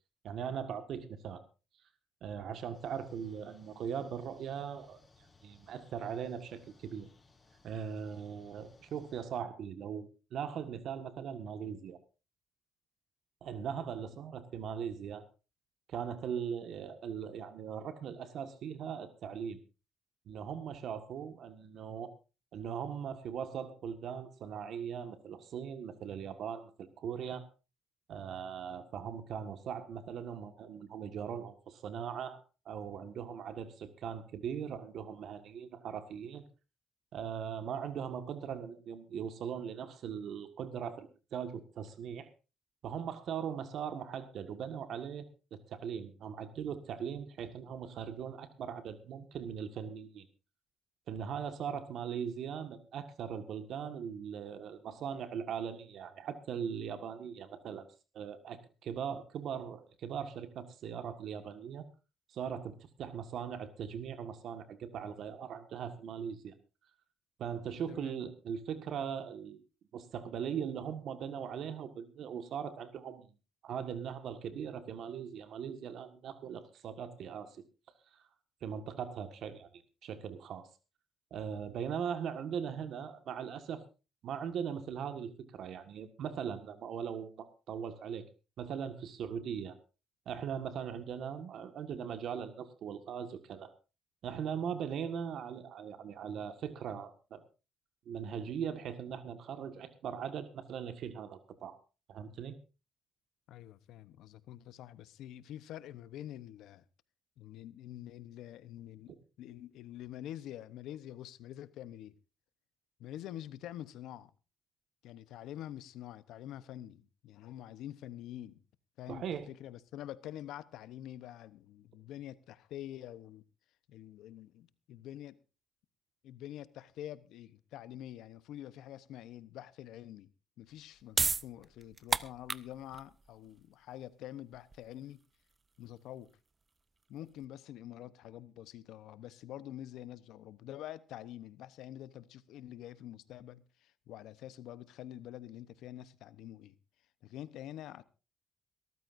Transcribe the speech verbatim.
يعني أنا باعطيك مثال آآ عشان تعرف ال أن غياب الرؤية يعني مأثّر علينا بشكل كبير. آآ شوف يا صاحبي، لو ناخذ مثال مثلًا ماليزيا. النهضة اللي صارت في ماليزيا كانت ال ال يعني الركن الأساس فيها التعليم. إن هم شافوا إنه إن هم في وسط بلدان صناعية مثل الصين، مثل اليابان، مثل كوريا. آه، فهم كانوا صعب مثلا هم انهم يجارونهم في الصناعة، او عندهم عدد سكان كبير، عندهم مهنيين وحرفيين. آه، ما عندهم القدرة انهم يوصلون لنفس القدرة في الانتاج والتصنيع. فهم اختاروا مسار محدد وبنوا عليه التعليم، انهم عدلوا التعليم بحيث انهم يخرجون اكبر عدد ممكن من الفنيين. في النهاية صارت ماليزيا من أكثر البلدان ال- المصانع العالمية، يعني حتى اليابانية مثلا. آه، أك- كبار كبر كبار شركات السيارات اليابانية صارت بتفتح مصانع التجميع ومصانع قطع الغيار عندها في ماليزيا. فأنت شوف تمام. ال- الفكرة المستقبلية اللي هم بنوا عليها، وبن- وصارت عندهم هذه النهضة الكبيرة في ماليزيا. ماليزيا الآن من أقوى الاقتصادات في آسيا، في منطقتها بشكل يعني بشكل خاص. آه، بينما احنا عندنا هنا مع الأسف ما عندنا مثل هذه الفكرة. يعني مثلا ولو ما طولت عليك، مثلا في السعودية احنا مثلا عندنا عندنا مجال النفط والغاز وكذا. احنا ما بنينا على يعني على فكرة منهجية بحيث ان احنا نخرج اكبر عدد مثلا يفيد هذا القطاع. فهمتني؟ ايوه فاهم قصدك وانت صح، بس في فرق ما بين ال ان ان ال ان ال- ال- اللي ماليزيا ماليزيا بص ماليزيا بتعمل ايه؟ ماليزيا مش بتعمل صناعة، يعني تعليمها مش صناعي، تعليمها فني، يعني هم عايزين فنيين. فاهم انت صحيح. الفكرة؟ بس انا بتكلم بقى على التعليم، ايه بقى؟ البنية التحتية وال ال- ال- البنية البنية التحتية التعليمية. يعني المفروض يبقى في حاجة اسمها ايه؟ البحث العلمي. مفيش مفيش في, في, في الوطن العربي جامعة أو حاجة بتعمل بحث علمي متطور. ممكن بس الإمارات حاجات بسيطة، بس برضو مش زي الناس بتوع أوروبا. ده بقى التعليم البحث العلمي ده، أنت بتشوف ايه اللي جاي في المستقبل، وعلى أساسه بقى بتخلي البلد اللي أنت فيها الناس يتعلموا ايه. لكن أنت هنا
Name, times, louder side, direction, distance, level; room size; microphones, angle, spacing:
voice 1, 0.2-1.4 2.2-5.0 5.4-7.1 7.6-12.0 13.4-15.2 15.9-19.6 20.3-22.1 22.5-27.4 28.1-36.4 37.1-42.3 42.8-45.2 45.5-50.3 51.1-57.9 58.1-61.9 62.3-66.5 67.4-69.6 69.9-73.3 73.6-77.6 78.1-78.2 78.6-79.7 80.0-80.7 81.3-83.8 84.2-88.3 88.6-89.8 90.2-93.7 94.2-97.4 98.0-101.8 102.1-102.6 119.1-119.5, right 7 dB, 70° right, 1.6 m, -40 dB
sound 1, 2.7-9.2, left 3 dB, 25° left, 4.6 m, -64 dB
voice 2, 67.9-68.2 103.5-106.8 107.4-112.1 113.0-114.3 115.0-118.6 119.0-123.4 123.9-125.4 126.2-130.3 130.6-135.2 135.8-136.3 137.1-146.7 147.2-148.0, left 12 dB, 85° left, 0.8 m, -47 dB
sound 2, 130.7-137.4, right 4 dB, 30° right, 0.6 m, -37 dB
23.0 x 14.0 x 2.6 m
cardioid pair, 90°, 0 cm